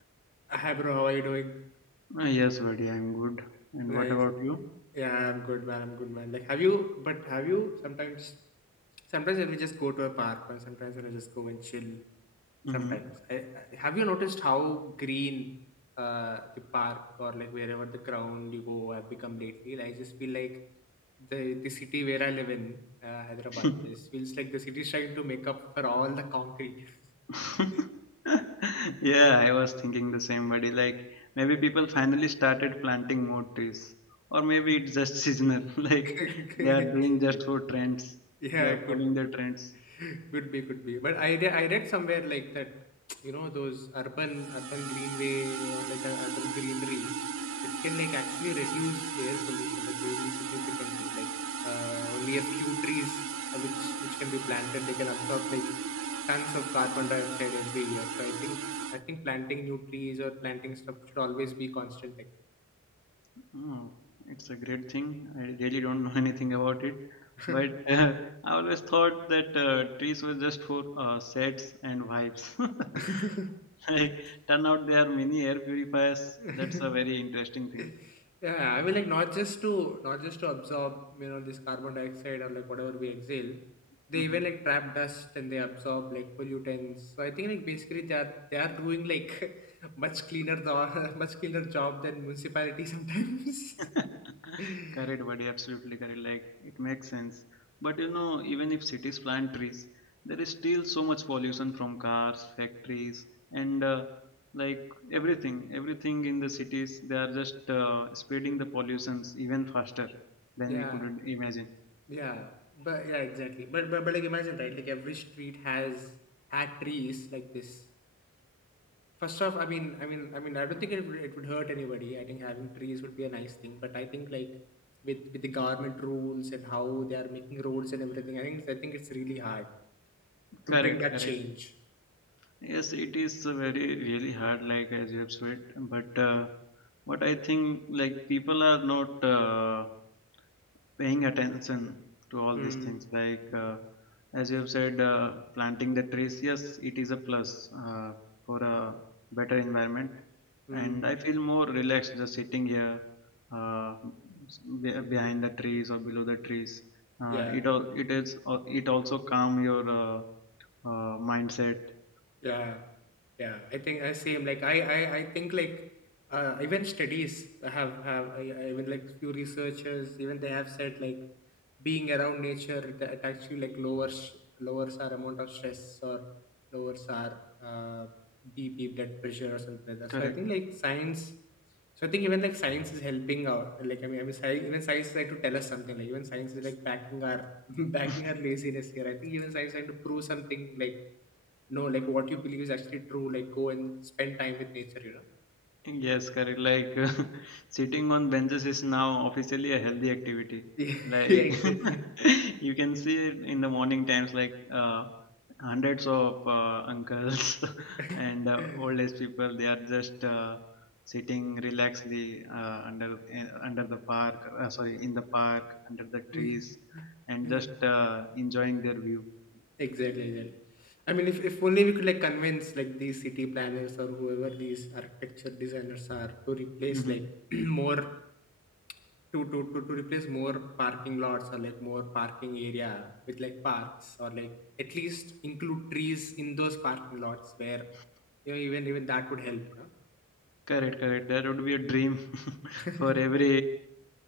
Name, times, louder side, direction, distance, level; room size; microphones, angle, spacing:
voice 1, 0.5-1.6 3.8-4.2 4.9-8.3 9.1-12.1 12.7-15.5 16.0-20.6 21.3-27.0 34.6-34.7 36.2-36.9 37.3-37.4 38.4-39.3 39.9-42.8 43.1-47.2 47.6-51.3 51.6-55.7 56.3-58.6 58.9-62.1 67.4-67.6 72.9-73.6 76.4-76.8 77.8-83.6 84.1-93.7 94.6-95.1 110.7-111.1 112.1-116.1 116.5-117.8 119.2-124.6 125.0-129.7 130.7-131.7 142.5-143.0 143.5-143.7 150.7-151.0 157.3-157.6 162.4-162.9 163.4-165.9 166.3-171.3 171.8-176.3 176.7-178.1 178.4-181.3 182.0-191.0 191.7-195.2 200.8-201.8 208.0-208.3 208.6-208.9 216.3-216.6 216.9-217.1 217.4-217.7 219.8-220.6 220.8-228.2 228.9-229.0 229.3-237.9 238.5-239.9 242.7-243.1, left 2 dB, 40° left, 2.1 m, -33 dB
voice 2, 2.1-4.7 12.6-13.0 23.5-23.8 27.3-27.9 28.2-33.9 34.3-38.1 38.6-39.7 63.5-63.9 64.2-67.2 67.5-73.3 73.8-77.9 84.3-84.4 93.8-97.3 97.8-99.8 100.2-103.2 103.5-104.1 104.5-110.1 110.6-111.7 130.7-131.3 132.6-136.5 137.1-139.9 141.0-142.0 142.3-143.8 144.3-148.2 148.5-149.0 149.3-150.1 150.7-153.1 153.5-156.8 157.2-160.2 160.8-161.9 180.1-180.3 188.0-188.2 195.8-200.6 201.0-205.1 205.6-210.6 211.1-219.2 226.9-227.2 240.7-243.6, left 2 dB, 80° left, 1.6 m, -30 dB
sound 1, 44.3-59.0, right 6 dB, 65° right, 1.0 m, -35 dB
25.5 x 21.0 x 8.5 m
head